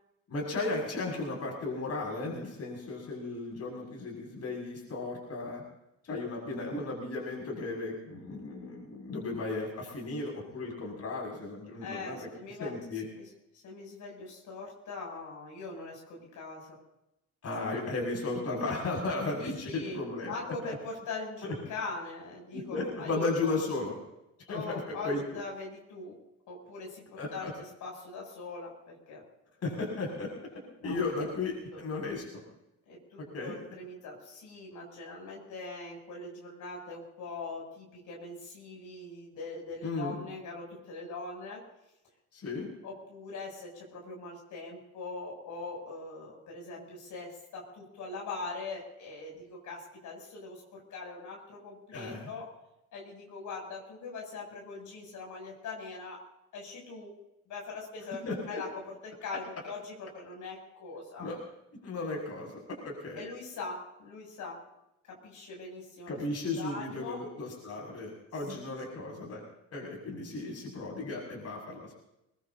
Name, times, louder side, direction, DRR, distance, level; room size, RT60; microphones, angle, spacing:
voice 1, 0.3-5.6 6.0-12.3 12.6-13.1 17.4-20.7 21.4-21.5 22.5-24.0 24.4-25.2 27.2-27.5 29.6-30.3 30.8-32.4 33.3-33.6 39.8-40.2 42.3-42.7 51.9-52.3 58.3-58.6 61.2-61.4 61.8-63.2 66.1-69.4 69.7-71.9, left 3 dB, 55° left, 0 dB, 6.6 m, -35 dB
voice 2, 11.8-12.7 13.2-13.3 13.6-16.8 17.7-17.8 19.4-23.5 24.5-26.2 26.5-29.2 30.8-31.1 31.7-31.8 32.9-41.6 42.8-52.5 52.9-56.2 56.5-57.1 57.5-58.2 58.5-61.3 63.2-64.6 65.0-66.2 66.6-67.2 68.9-69.0 70.4-70.5, left 3 dB, 80° left, -1 dB, 7.7 m, -42 dB
23.0 x 21.0 x 2.8 m, 0.88 s
cardioid pair, 90°, 30 cm